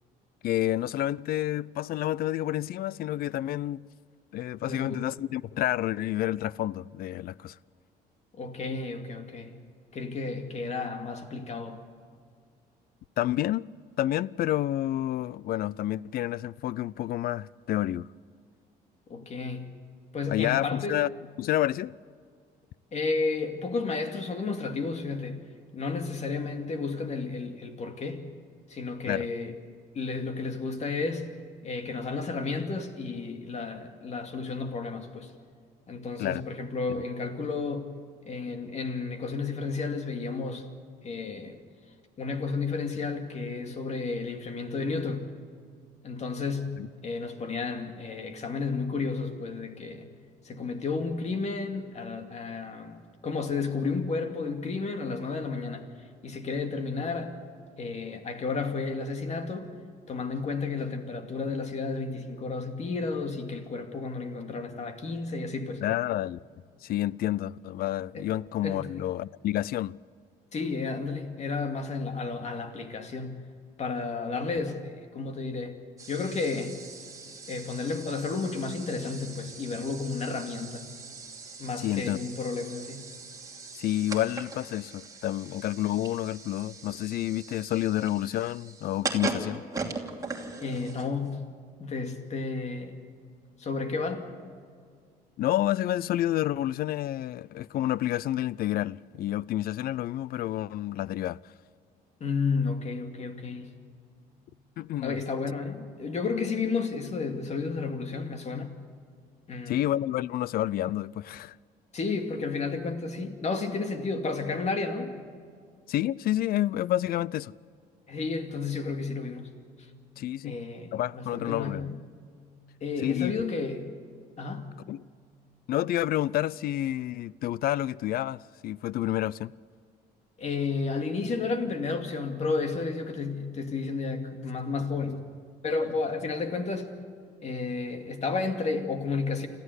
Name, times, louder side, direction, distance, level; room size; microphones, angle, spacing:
voice 1, 0.4-3.8 4.3-7.6 13.2-13.7 14.0-18.1 20.3-21.1 21.4-21.9 29.1-29.3 36.2-36.4 46.8-46.9 65.8-66.4 66.8-70.0 81.8-82.2 83.7-89.6 95.4-101.4 104.8-105.2 109.7-111.6 115.9-117.5 120.2-120.6 120.9-121.9 123.0-123.3 124.9-125.0 125.7-129.5, left 13 dB, 60° left, 0.5 m, -29 dB
voice 2, 4.6-5.0 8.3-9.5 9.9-11.8 19.1-19.7 20.1-21.0 22.9-25.4 25.7-28.3 28.7-29.5 29.9-31.3 31.6-35.3 35.9-38.0 38.3-40.7 41.0-41.6 42.2-45.3 46.0-50.1 50.4-53.0 53.2-55.9 56.2-57.3 57.8-59.7 60.1-65.8 68.1-68.3 68.6-68.9 70.5-73.4 73.8-75.8 76.1-76.8 77.5-80.8 81.6-83.1 90.6-91.5 91.8-92.9 93.6-94.3 102.2-103.7 105.0-108.8 109.5-109.8 111.9-115.1 118.1-119.5 120.4-122.0 122.8-123.9 124.4-124.7 130.4-135.2 135.6-137.0 137.4-139.5, left 4 dB, 40° left, 2.4 m, -32 dB
sound 1, 76.0-91.3, right 3 dB, 20° right, 2.8 m, -40 dB
26.0 x 14.5 x 8.1 m
cardioid pair, 110°, 17 cm